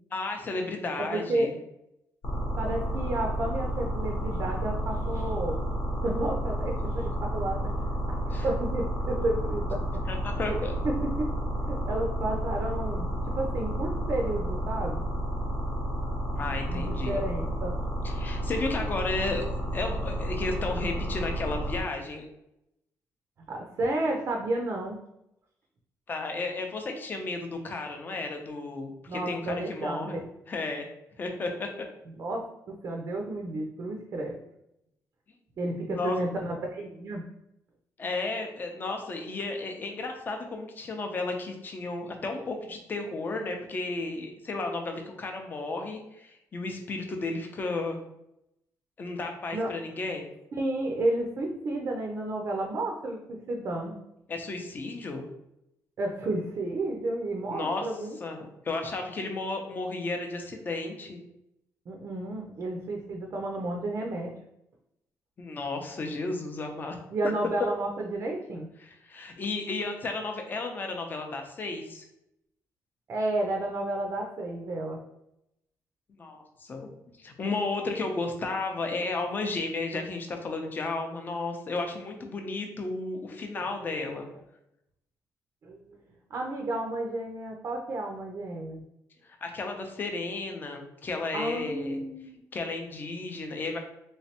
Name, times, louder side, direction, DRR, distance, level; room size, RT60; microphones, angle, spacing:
voice 1, 0.1-1.5 8.3-8.4 10.1-10.7 16.4-17.2 18.1-19.4 19.7-22.3 26.1-30.2 30.5-30.9 31.2-31.7 35.9-36.2 38.0-48.0 49.0-50.3 54.3-55.2 57.5-57.9 58.2-61.2 65.4-67.0 68.8-72.1 76.2-76.9 77.2-84.3 89.2-92.0 92.5-93.8, left 3 dB, 30° left, 4 dB, 0.6 m, -33 dB
voice 2, 1.0-1.5 2.6-5.6 6.0-7.7 8.1-9.8 10.4-10.6 10.8-11.3 11.7-13.1 13.3-15.1 16.7-17.7 23.5-25.0 29.1-30.2 32.1-34.4 35.6-37.2 49.5-49.7 50.6-53.9 56.0-58.2 61.9-64.3 67.1-68.7 73.1-75.0 85.6-86.0 86.3-88.8 91.3-92.4, right 2 dB, 45° right, 1 dB, 0.5 m, -31 dB
sound 1, 2.2-21.8, equal, 85° left, 1.1 m, -30 dB
3.2 x 3.1 x 2.8 m, 0.83 s
cardioid pair, 145°, 6 cm